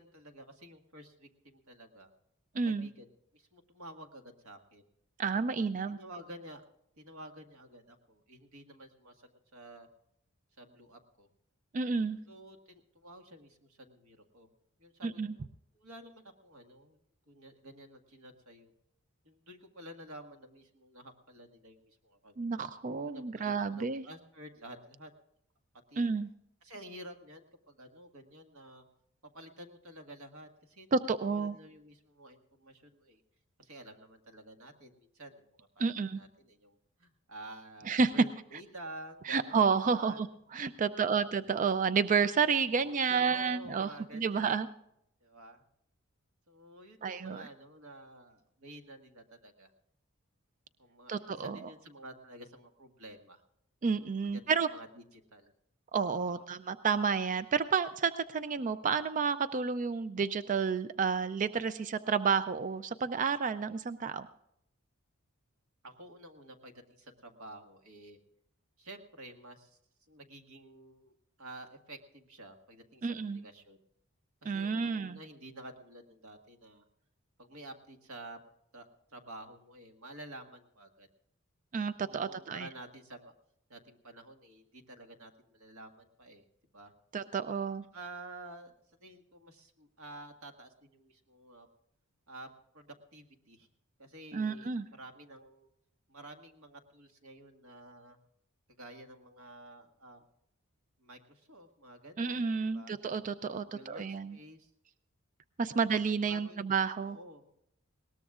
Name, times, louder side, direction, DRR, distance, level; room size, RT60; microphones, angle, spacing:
voice 1, 0.0-2.1 2.6-3.1 3.3-4.8 5.9-6.6 7.0-9.9 10.6-11.3 12.3-14.5 14.8-15.5 15.7-17.0 17.3-18.7 19.2-22.4 23.0-25.1 25.9-26.1 26.6-28.9 29.2-30.9 31.3-33.2 33.6-40.2 40.7-41.3 42.7-44.7 45.2-45.6 46.5-49.7 50.8-53.4 54.3-54.4 54.7-55.5 56.1-56.4 65.8-68.2 68.8-69.8 70.1-71.1 71.4-73.8 74.4-76.8 77.4-78.4 78.7-81.1 82.0-83.3 83.7-86.4 86.7-86.9 87.9-91.7 92.3-93.7 94.0-95.7 96.1-98.2 98.8-100.2 101.0-103.0 103.6-104.7 105.6-106.7 107.0-107.5, right 1 dB, 90° right, 5 dB, 1.7 m, -51 dB
voice 2, 2.6-2.9 5.2-6.0 11.7-12.2 15.0-15.3 22.4-24.0 26.0-26.3 30.9-31.6 35.8-36.2 37.9-38.1 39.3-40.3 40.5-44.7 47.0-47.5 51.1-51.7 53.8-54.7 55.9-64.3 73.0-73.4 74.5-75.2 81.7-82.7 87.1-87.8 94.3-94.8 102.2-104.4 105.6-107.2, right 5 dB, 40° right, 13 dB, 0.4 m, -30 dB
20.5 x 18.5 x 2.4 m, 0.76 s
head